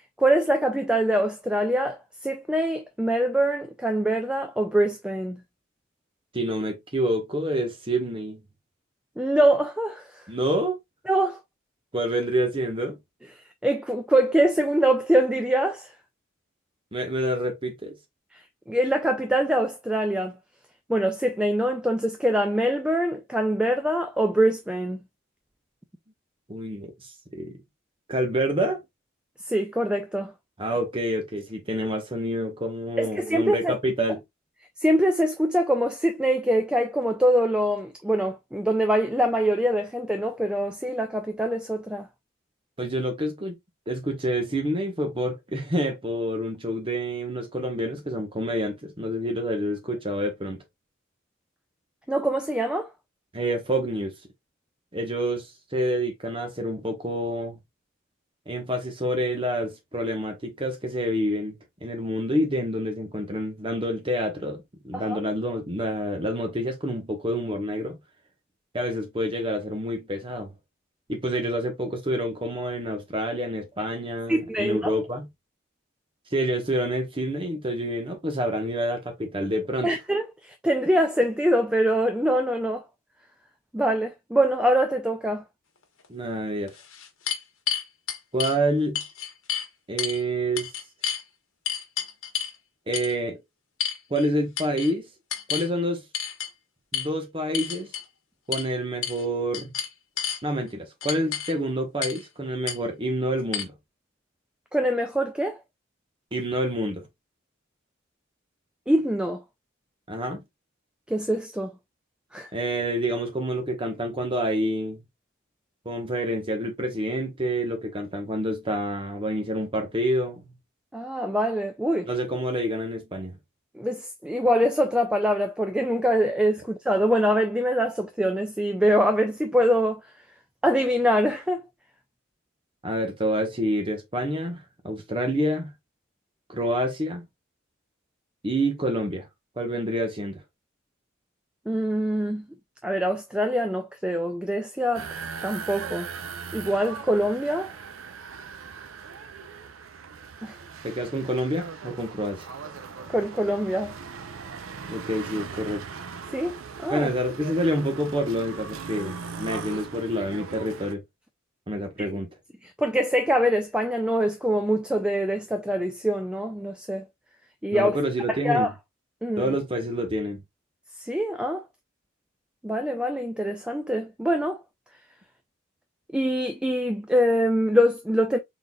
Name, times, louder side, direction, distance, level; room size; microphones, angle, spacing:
voice 1, 0.2-5.4 9.2-10.2 11.1-11.4 13.6-15.9 18.7-20.4 20.9-25.0 29.4-30.3 33.0-33.7 34.8-42.1 52.1-52.9 64.9-65.2 74.3-74.9 79.8-82.8 83.7-85.4 104.7-105.6 108.9-109.4 111.1-111.7 112.3-112.5 120.9-122.1 123.8-130.0 130.6-131.6 141.7-142.5 142.8-146.1 146.5-147.7 150.4-150.5 153.1-154.0 156.3-157.1 162.0-162.1 162.6-167.0 167.6-168.0 168.3-168.7 169.2-169.6 171.0-171.6 172.6-174.6 176.1-178.4, equal, 5° right, 0.3 m, -24 dB
voice 2, 6.3-8.4 10.3-10.8 11.9-13.0 16.9-18.0 26.5-27.6 28.1-28.8 30.6-34.2 42.8-43.6 43.9-50.6 53.3-54.1 54.9-57.6 58.5-68.0 68.7-70.5 71.1-75.3 76.3-79.9 86.1-86.7 88.3-89.0 89.9-90.7 92.9-93.4 94.1-95.1 95.5-96.0 96.9-97.9 98.5-99.7 100.4-103.7 106.3-107.1 110.1-110.4 112.5-115.0 115.8-120.4 122.1-123.4 132.8-135.7 136.5-137.2 138.4-139.3 139.6-140.4 150.8-152.5 154.9-155.8 156.9-161.0 161.7-162.3 167.7-168.7 169.4-170.4, equal, 25° right, 1.0 m, -28 dB
sound 1, 86.0-86.1 86.7-88.6 88.9-89.7 90.0-90.2 90.6-91.2 91.6-92.5 92.9-93.1 93.8-94.3 94.6-94.9 95.3-95.7 96.1-96.5 96.9-97.1 97.5-98.0 98.5-98.7 99.0-99.2 99.5-100.4 101.0-101.5 102.0-102.2 102.7-102.8 103.5-103.6, left 9 dB, 90° left, 1.1 m, -30 dB
sound 2, 144.9-160.9, right 5 dB, 75° right, 0.6 m, -39 dB
3.9 x 3.9 x 2.3 m
head